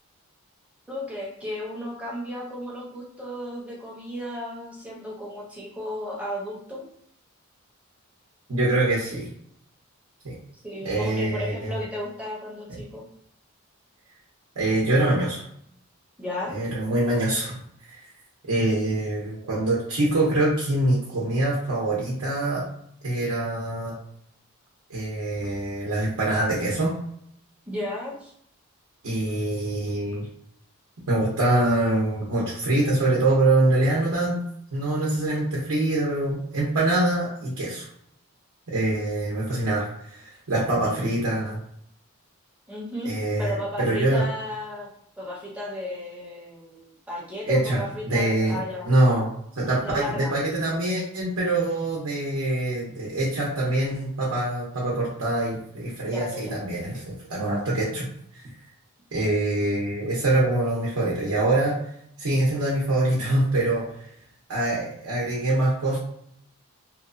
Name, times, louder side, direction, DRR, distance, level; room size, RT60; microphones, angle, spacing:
voice 1, 0.9-6.8 10.5-13.0 16.2-16.5 27.7-28.3 42.7-43.1 43.4-44.9 45.2-48.9 49.8-50.3 56.0-56.5, left 1 dB, 5° right, -4 dB, 0.6 m, -34 dB
voice 2, 8.5-9.3 10.2-10.3 10.8-11.8 14.6-15.4 16.5-17.6 17.9-18.0 18.5-22.6 23.0-23.9 24.9-26.9 29.0-30.3 31.1-34.4 34.7-37.9 38.7-41.6 43.0-44.2 47.5-47.8 48.1-48.6 48.8-49.3 49.6-58.0 58.3-58.4 59.1-61.8 62.2-63.8 64.5-66.0, right 2 dB, 75° right, -5 dB, 0.7 m, -24 dB
2.8 x 2.1 x 2.5 m, 0.70 s
head